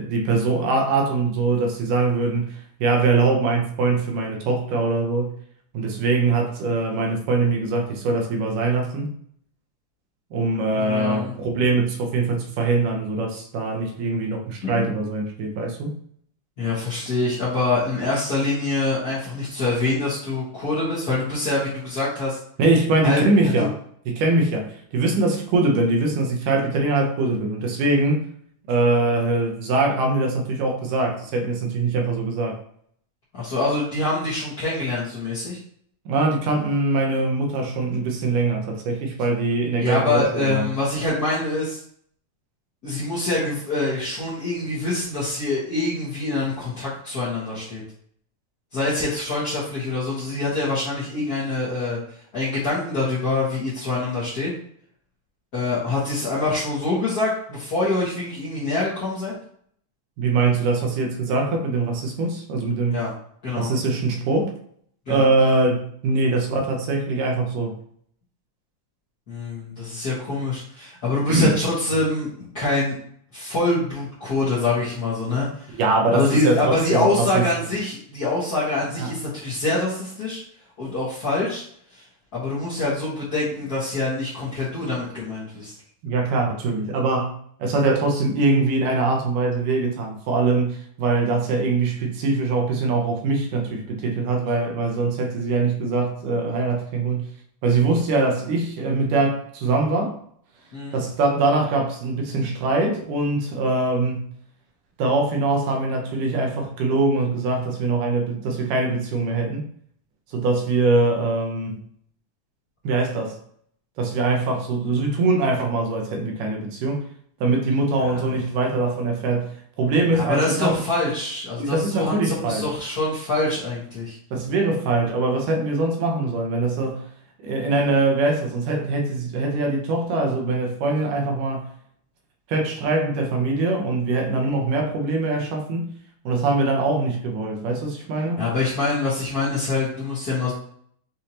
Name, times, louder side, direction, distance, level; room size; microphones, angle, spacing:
voice 1, 0.0-5.3 5.7-9.1 10.3-15.9 22.6-23.7 24.1-28.2 28.7-32.6 36.1-40.7 60.2-63.0 63.6-64.5 65.1-67.8 71.3-71.5 75.7-77.5 79.0-79.2 86.0-97.3 97.6-100.2 100.9-104.3 105.0-109.6 110.3-111.9 112.8-113.4 114.0-117.1 117.4-120.8 121.6-122.7 124.3-127.1 127.4-131.7 132.5-135.9 136.3-138.5, right 3 dB, 75° right, 2.3 m, -22 dB
voice 2, 10.7-11.3 14.6-14.9 16.6-22.4 23.0-23.2 23.6-23.7 33.3-35.6 39.8-41.8 42.8-47.8 48.7-52.0 52.3-54.5 55.5-59.3 62.9-63.1 63.4-63.7 65.0-65.3 69.3-73.0 73.3-75.8 76.1-80.4 80.8-81.6 81.9-82.0 82.3-85.7 100.7-101.0 118.0-118.3 120.1-124.2 138.4-140.5, left 2 dB, 50° left, 1.1 m, -25 dB
6.3 x 2.7 x 2.9 m
omnidirectional pair, 3.9 m